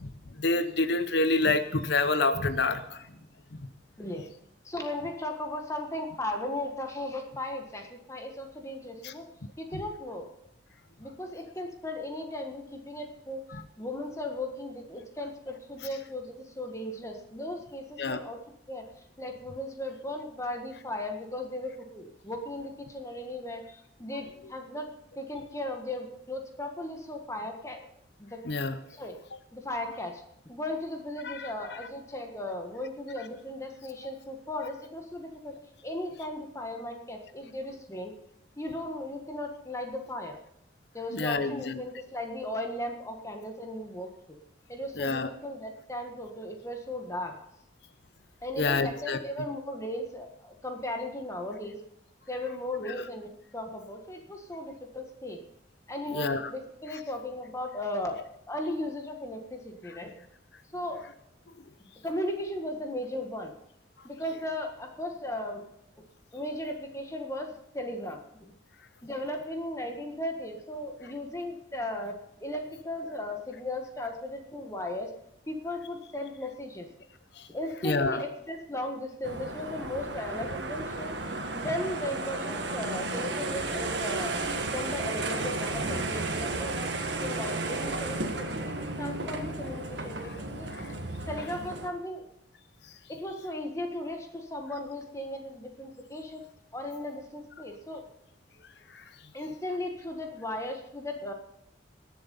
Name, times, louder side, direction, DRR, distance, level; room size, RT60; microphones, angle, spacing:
voice 1, 0.0-3.1 9.0-9.1 9.7-9.8 13.5-13.6 18.0-18.2 28.4-28.8 31.2-31.5 41.1-41.8 45.0-45.3 48.6-49.2 52.8-52.9 56.1-56.5 77.4-77.5 77.8-78.2 90.7-90.9 98.9-99.0, left 3 dB, 65° left, 12 dB, 0.8 m, -28 dB
voice 2, 4.0-4.3 4.6-9.3 9.6-10.3 11.0-13.4 13.8-18.4 18.7-18.9 19.2-24.9 25.1-27.9 28.2-28.4 28.9-29.2 29.5-35.6 35.8-38.1 38.6-40.4 40.9-44.4 44.7-47.4 48.4-51.8 52.3-55.4 55.9-58.2 58.5-60.1 60.7-61.0 62.0-63.5 64.0-65.7 66.0-66.1 66.3-68.5 69.0-75.1 75.5-76.9 77.5-84.4 84.6-86.9 87.2-90.7 91.3-92.2 93.1-96.4 96.7-98.0 99.3-101.3, left 1 dB, 15° left, 4 dB, 1.6 m, -36 dB
sound 1, 79.2-91.9, right 2 dB, 70° right, 1.6 m, -33 dB
19.5 x 7.4 x 5.5 m, 0.76 s
head